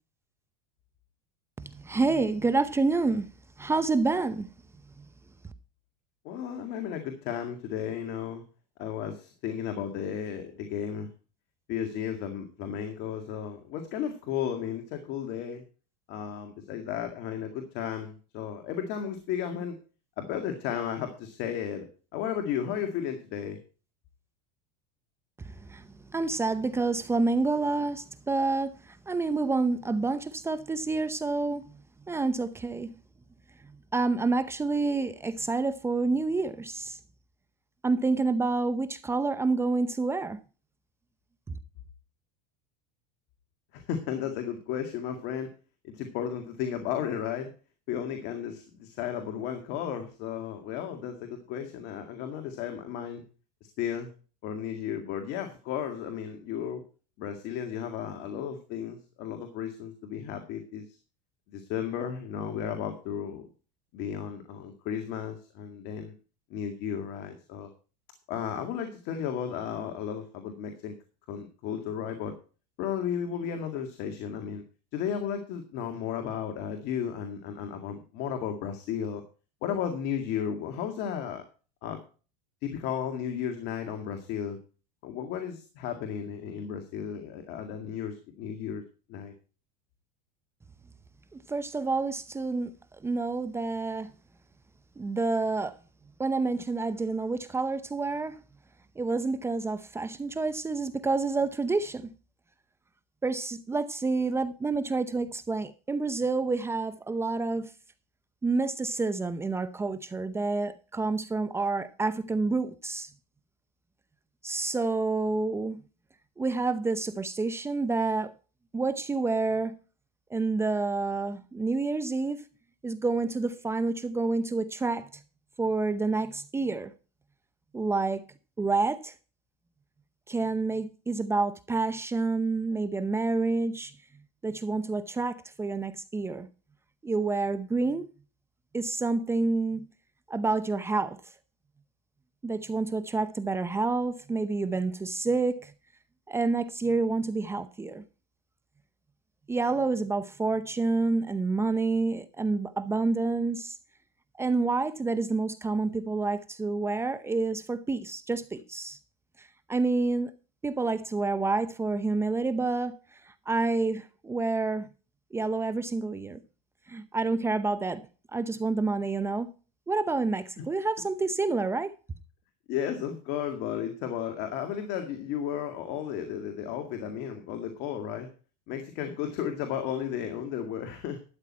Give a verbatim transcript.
Hey, good afternoon. How's it been? Well, I'm having a good time today. You know, I was thinking about the the game P S G and Flam- Flamenco. So, what's kind of cool. I mean, it's a cool day. Um, besides that, I'm having a good time. So every time we speak, I'm having a better time. I have to say it. Uh, What about you? How are you feeling today? I'm sad because Flamengo lost, but I mean, we won a bunch of stuff this year, so yeah, it's okay. Um, I'm actually excited for New Year's. I'm thinking about which color I'm going to wear. That's a good question, my friend. It's important to think about it, right? We only can des- decide about one color. So, well, that's a good question. I, I'm gonna decide my mind still for New Year. But yeah, of course. I mean, you're Brazilians. You have a, a lot of things, a lot of reasons to be happy this December. You know, we are about to be on on Christmas and then New Year, right? So, uh, I would like to tell you about uh, a lot of about Mexican con- culture, right? But probably it will be another session. I mean, today I would like to know more about uh, you and, and, and about, more about Brazil. What about New Year? Wh- How's a, a typical New Year's night on Brazil? What, what is happening in, in Brazil uh, at the New Year's New Year's night? First of all, is to n- know that the when I mentioned I didn't know which color to wear, it wasn't because of fashion choices. It's because it's a tradition. Pers- Let's see, let, let me try to explain. In Brazil, we have a lot of mysticism in our culture that comes from our African roots. So we have this superstition that what you wear in the New Year's Eve is going to define what you're going to attract for the next year. Like red can make is about passion, maybe a marriage that you want to attract for your next year. You wear green is something about your health that you want to attract a better health. Maybe you've been too sick, and next year you want to be healthier. Yellow is about fortune and money and abundance. And white, that is the most common people like to wear, is for peace, just peace. I mean, people like to wear white for humility, but I wear yellow every single year. I don't care about that. I just want the money, you know? What about in Mexico? You have something similar, right? Yes, of course, but it's about. I I believe that you you wear all the, the, the outfit. I mean, all the color, right? Mexican culture is about only the underwear.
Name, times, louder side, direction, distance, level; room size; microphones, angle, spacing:
voice 1, 1.6-3.3 3.6-4.5 5.0-5.1 25.4-31.8 32.1-32.9 33.6-37.0 37.8-40.4 41.5-41.6 91.3-92.7 93.0-94.1 95.0-95.8 96.2-98.4 99.0-102.1 103.2-107.7 108.4-113.1 114.4-115.8 116.4-118.3 118.7-119.8 120.3-122.4 122.8-125.2 125.6-126.9 127.7-128.2 128.6-129.1 130.3-133.9 134.4-136.5 137.0-138.1 138.7-139.9 140.3-141.2 142.4-145.7 146.3-148.0 149.5-153.8 154.4-159.0 159.4-160.3 160.6-164.9 165.3-166.4 166.9-168.0 168.3-169.5 169.9-171.9, right 3 dB, 10° right, 0.7 m, -28 dB
voice 2, 6.2-8.4 8.8-11.1 11.7-15.6 16.1-19.8 20.2-21.9 22.1-23.6 43.7-45.5 45.8-47.5 47.9-53.2 53.8-54.1 54.4-56.8 57.2-61.0 61.5-63.5 63.9-66.1 66.5-67.7 68.3-70.9 71.3-72.3 72.8-74.6 74.9-79.2 79.6-81.4 81.8-82.0 82.6-84.6 85.0-88.8 89.1-89.3 170.6-170.7 172.7-178.3 178.7-181.2, left 8 dB, 55° left, 2.1 m, -34 dB
12.5 x 9.2 x 4.3 m
supercardioid pair, 125°, 21 cm